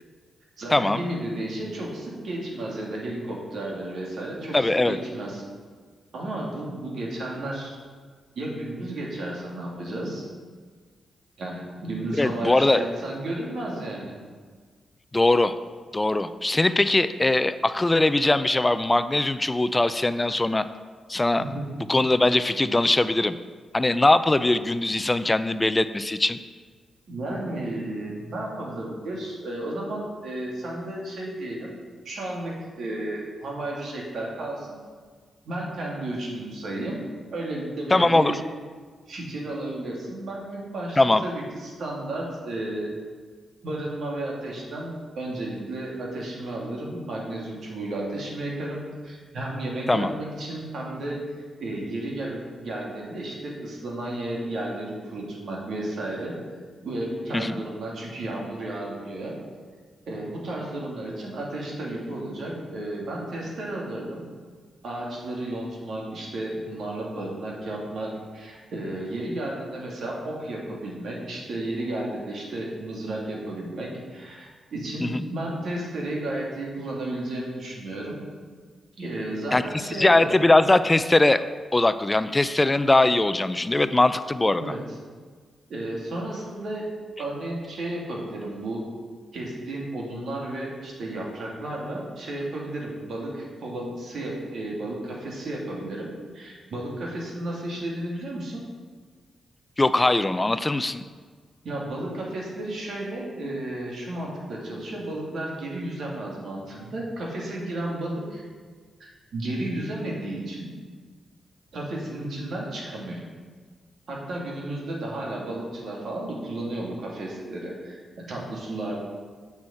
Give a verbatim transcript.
Zaten Tamam. yeni bir değişim çok sık geçmez ya da helikopterdir vesaire çok Tabii, sık evet. geçmez. Ama bu bu geçenler ya gündüz geçerse ne yapacağız? Yani gündüz Evet, hava bu arada açıksa görünmez yani. doğru, doğru. Senin peki e, akıl verebileceğin bir şey var mı? Magnezyum çubuğu tavsiyenden sonra sana Hı hı. bu konuda bence fikir danışabilirim. Hani ne yapılabilir gündüz insanın kendini belli etmesi için? Yani e, ne yapılabilir? E, o zaman e, sen de şey diyelim. Şu anlık e, havai fişekler kalsın. Ben kendi üçümü sayayım. Öyle bir de Tamam, böyle bir olur. fikir alabilirsin. Ben ilk başta Tamam. tabii ki standart e, barınma ve ateşten öncelikle ateşimi alırım. Magnezyum çubuğuyla ateşimi yakarım. Hem yemek Tamam. yapmak için hem de e, yeri gel geldiğinde işte ıslanan ye- yerleri kurutmak vesaire. Bu, bu Hı tarz hı. durumlar çünkü yağmur yağabiliyor. E, bu tarz durumlar için ateş tabii ki olacak. E, ben testere alırdım. Ağaçları yontmak, işte bunlarla barınak yapmak, e, yeri geldiğinde mesela ok yapabilmek, işte yeri geldiğinde işte mızrak yapabilmek Hı hı. için ben testereyi gayet iyi kullanabileceğimi düşünüyorum. E, Yani zaten kesici e, alete biraz daha testere odaklı. Yani testerenin daha iyi olacağını düşünüyor. Evet, mantıklı bu arada. evet. E, sonrasında örneğin şey yapabilirim. Bu kestiğim odunlar ve işte yapraklarla şey yapabilirim. Balık kovası, yap- e, balık kafesi yapabilirim. Balık kafesinin nasıl işlediğini biliyor musun? Yok, hayır, onu anlatır mısın? Ya balık kafesleri şöyle e, şu mantıkla çalışıyor. Balıklar geri yüzemez mantığında. Kafese giren balık geri yüzemediği için kafesin içinden çıkamıyor. Hatta günümüzde de hala balıkçılar falan da kullanıyor bu kafesleri. E, tatlı sular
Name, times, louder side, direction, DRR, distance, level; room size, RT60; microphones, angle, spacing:
voice 1, 0.6-5.4 6.1-7.8 8.3-10.3 11.4-14.2 21.4-21.7 27.1-31.7 32.0-34.8 35.5-37.0 37.3-38.4 39.1-42.9 43.6-51.2 51.6-56.4 56.8-59.3 60.1-64.3 64.8-78.2 79.0-80.4 84.6-84.8 85.7-86.9 87.2-88.8 89.3-98.6 101.6-108.4 109.0-110.7 111.7-113.2 114.1-119.0, right 1 dB, 70° right, -2 dB, 2.6 m, -33 dB
voice 2, 4.5-5.0 12.2-12.8 15.1-15.5 15.9-20.7 21.1-21.4 21.9-23.3 23.7-26.4 37.9-38.4 41.0-41.2 49.9-50.1 57.3-57.6 75.0-75.2 79.5-79.6 80.0-81.4 81.7-84.6 99.8-101.0, left 2 dB, 25° left, 12 dB, 0.4 m, -21 dB
7.1 x 6.1 x 7.7 m, 1.5 s
supercardioid pair, 50°, 0 cm